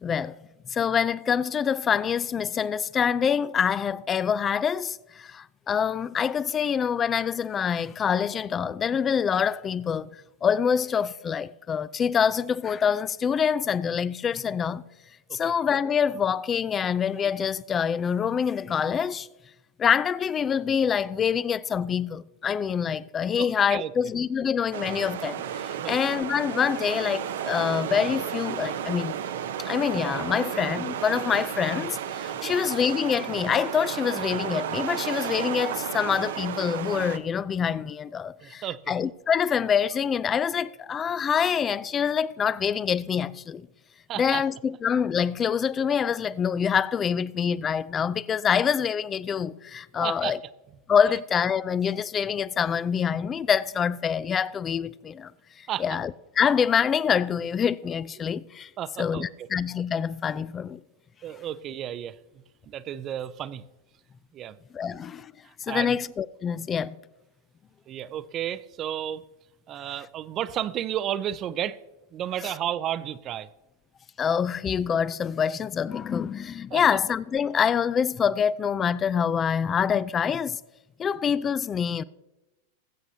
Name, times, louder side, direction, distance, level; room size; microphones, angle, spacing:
voice 1, 0.0-0.3 0.7-10.1 10.4-14.8 15.3-19.3 19.8-29.2 29.6-43.7 44.2-50.4 50.9-55.3 55.6-58.7 59.0-60.8 64.7-65.3 65.7-67.0 72.4-72.5 74.2-80.6 81.0-82.0, left 7 dB, 25° left, 0.4 m, -26 dB
voice 2, 23.4-23.9 25.8-26.0 32.4-32.5 38.4-38.9 44.1-44.4 50.0-50.4 55.7-56.0 58.8-59.5 61.2-62.2 62.6-63.6 64.3-64.6 65.6-66.0 67.9-69.2 69.7-71.8 72.1-73.5 76.7-76.8, right 11 dB, 35° right, 0.5 m, -32 dB
sound 1, 24.7-37.2, right 9 dB, 80° right, 0.8 m, -33 dB
21.0 x 7.8 x 2.8 m
hypercardioid pair, 125°, 0 cm